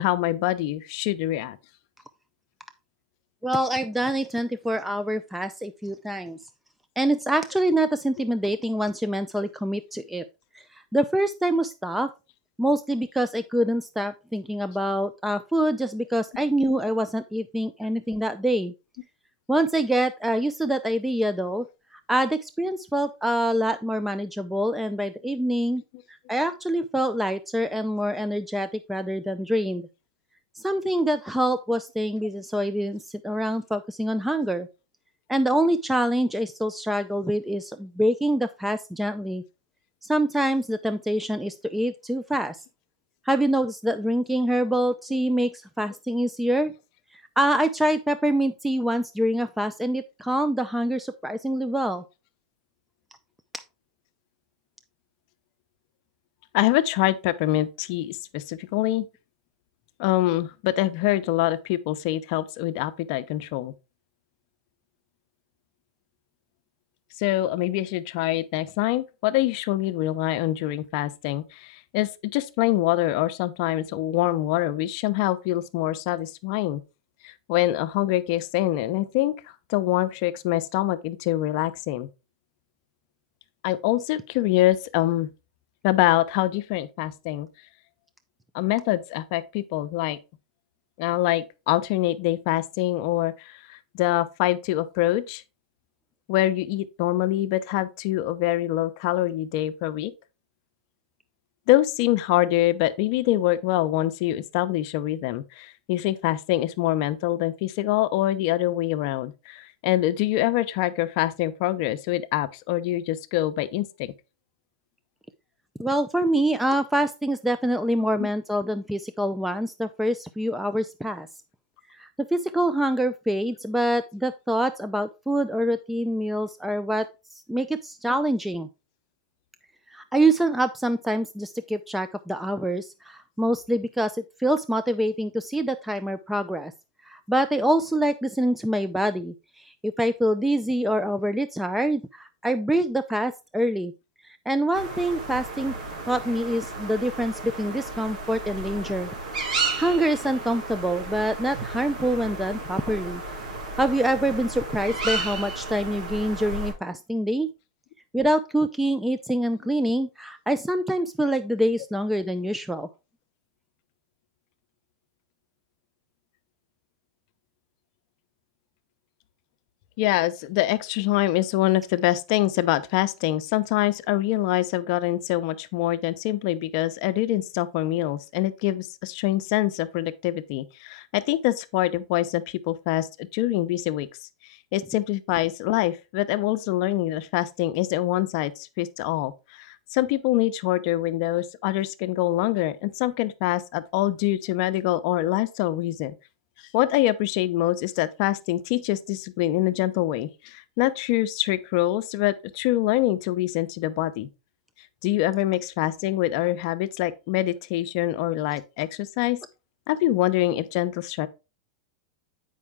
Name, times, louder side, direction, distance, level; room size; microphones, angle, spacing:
voice 1, 0.0-1.6 56.5-59.0 60.0-63.7 67.2-76.8 77.2-79.3 79.7-82.1 83.6-85.3 85.8-87.5 88.5-90.2 91.0-95.4 96.3-100.1 101.7-114.1 170.0-184.3 184.7-196.1 196.7-204.3 205.0-209.4 209.9-211.3, left 15 dB, 50° left, 0.7 m, -25 dB
voice 2, 3.4-6.4 7.0-10.2 10.5-12.1 12.6-18.7 19.5-21.7 21.9-25.8 26.1-29.9 30.5-34.7 35.3-39.4 40.0-42.6 43.2-46.7 47.1-52.0 115.8-121.3 121.9-128.7 129.9-136.7 137.0-143.9 144.2-145.7 146.1-149.1 149.8-153.2 153.8-157.5 158.1-162.9, right 1 dB, 5° right, 0.4 m, -25 dB
sound 1, 144.7-156.7, right 3 dB, 85° right, 2.6 m, -33 dB
8.3 x 5.4 x 3.5 m
supercardioid pair, 140°, 4 cm